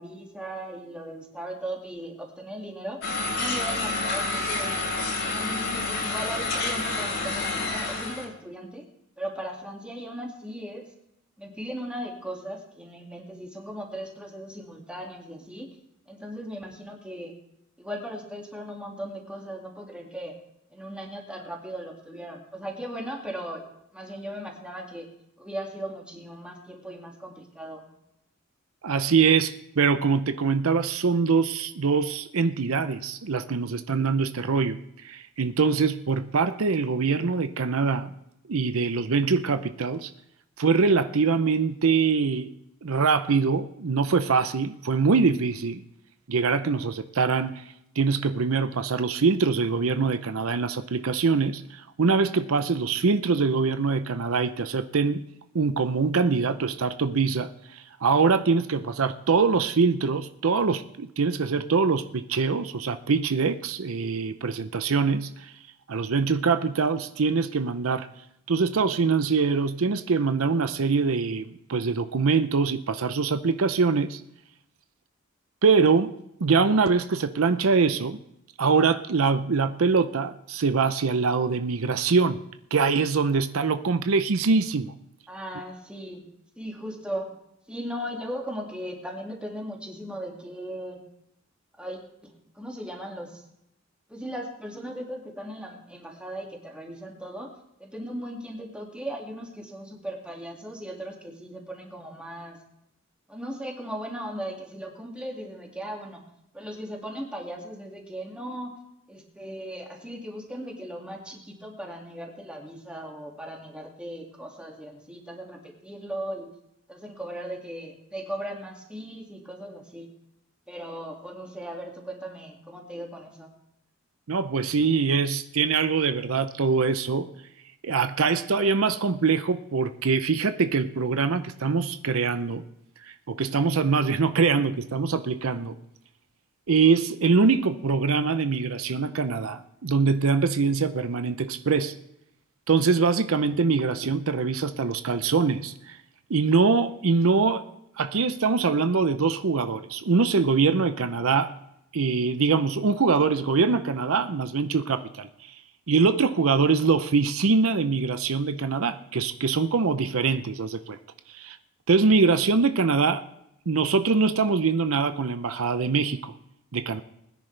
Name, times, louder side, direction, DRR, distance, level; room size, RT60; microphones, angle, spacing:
voice 1, 0.0-3.0 3.3-4.8 5.3-8.9 9.2-10.9 11.4-15.8 16.1-17.3 17.8-20.3 20.7-23.6 23.9-25.1 25.4-27.9 85.3-86.3 86.6-87.3 87.7-91.0 91.8-93.4 94.1-102.6 103.3-106.2 106.5-108.7 109.1-116.5 116.9-120.1 120.7-123.5, right 1 dB, 5° right, 0 dB, 2.2 m, -37 dB
sound 1, 3.0-8.3, left 2 dB, 65° left, 3.4 m, -28 dB
voice 2, 28.8-34.8 35.0-38.1 38.5-40.1 40.6-42.5 42.8-45.8 46.3-47.6 48.0-55.2 55.5-65.5 65.9-68.1 68.5-74.2 75.6-76.1 76.4-78.2 78.6-82.4 82.7-84.9 124.3-127.3 127.8-132.6 133.3-135.7 136.7-141.9 142.7-146.0 146.3-147.6 148.0-151.5 151.9-155.3 155.9-161.0 161.3-161.6 161.9-163.2 163.7-166.3 166.7-167.0, right 4 dB, 90° right, 10 dB, 0.6 m, -23 dB
21.0 x 10.0 x 3.3 m, 0.80 s
head